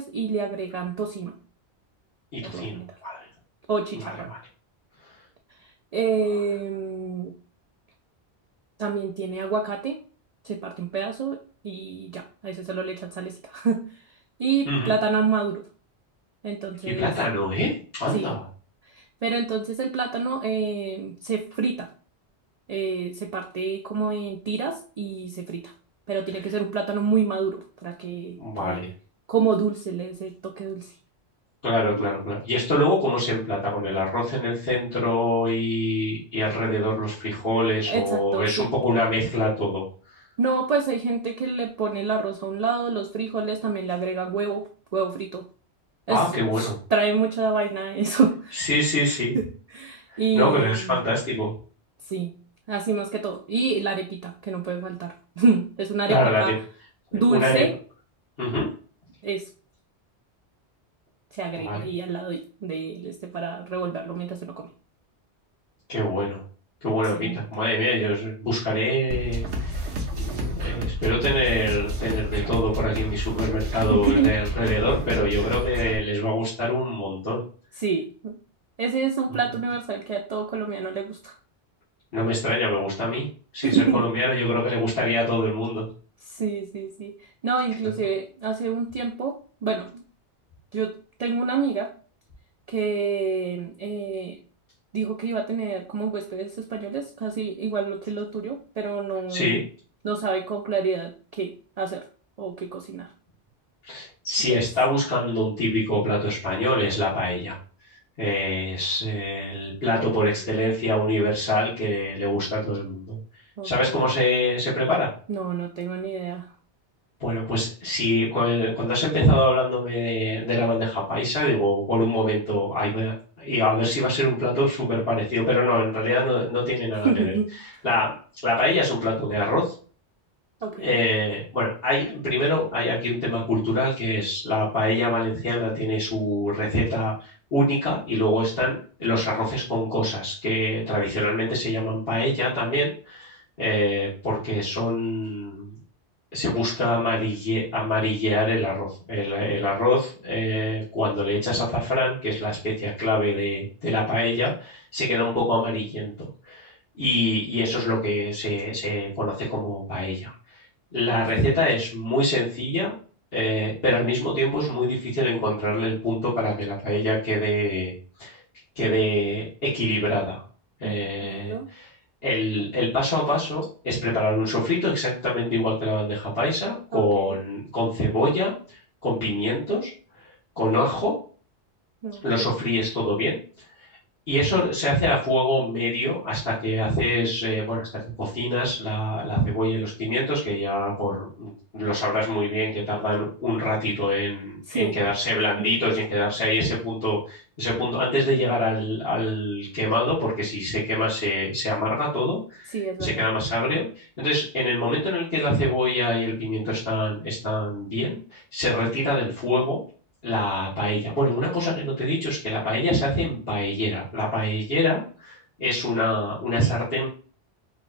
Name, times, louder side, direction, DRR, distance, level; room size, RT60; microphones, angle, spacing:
voice 1, 0.0-1.3 2.4-2.9 3.7-4.3 5.9-7.3 8.8-10.0 10.4-11.4 11.6-13.8 14.4-15.6 16.4-17.1 18.1-18.3 18.9-21.9 22.7-25.7 26.1-28.9 29.3-30.9 31.9-32.1 37.9-38.7 40.4-45.4 46.1-48.6 49.1-49.5 49.7-51.0 52.1-52.3 52.7-56.5 57.1-57.7 59.2-59.4 61.3-64.7 67.1-67.4 73.7-74.3 74.6-74.7 77.8-78.3 78.8-81.4 83.6-84.1 86.3-87.2 87.4-89.4 89.6-90.0 90.7-91.9 92.7-94.4 94.9-99.6 100.0-102.1 102.4-103.1 104.5-104.6 110.0-110.4 113.6-113.7 115.3-116.5 127.0-127.5 130.6-131.0 161.1-161.2 170.8-171.7 176.9-177.4 182.0-182.5 194.7-195.0 195.6-195.7 202.7-203.3, right 5 dB, 60° right, 4 dB, 0.4 m, -27 dB
voice 2, 2.4-3.3 4.0-4.4 14.7-14.9 17.0-18.4 28.4-28.9 31.6-39.8 46.1-46.8 48.5-49.4 50.3-51.5 56.1-56.5 57.1-57.6 58.4-58.7 61.6-61.9 65.9-66.4 66.8-69.8 70.1-77.4 79.3-79.4 82.1-83.3 83.5-85.9 99.3-99.6 103.9-107.5 108.2-113.2 113.6-115.1 117.2-127.3 127.8-128.2 128.4-129.7 130.8-145.8 146.3-156.7 157.0-160.3 160.9-162.9 163.3-167.9 168.2-168.4 168.8-170.4 170.8-171.9 172.2-178.5 179.0-179.9 180.6-181.1 182.2-183.4 184.3-187.9 188.2-202.7 203.0-209.8 210.2-217.1, left 1 dB, 55° left, -11 dB, 1.9 m, -25 dB
sound 1, 69.1-76.0, equal, 80° right, 1.2 m, -29 dB
5.1 x 3.0 x 2.5 m, 0.39 s
omnidirectional pair, 1.1 m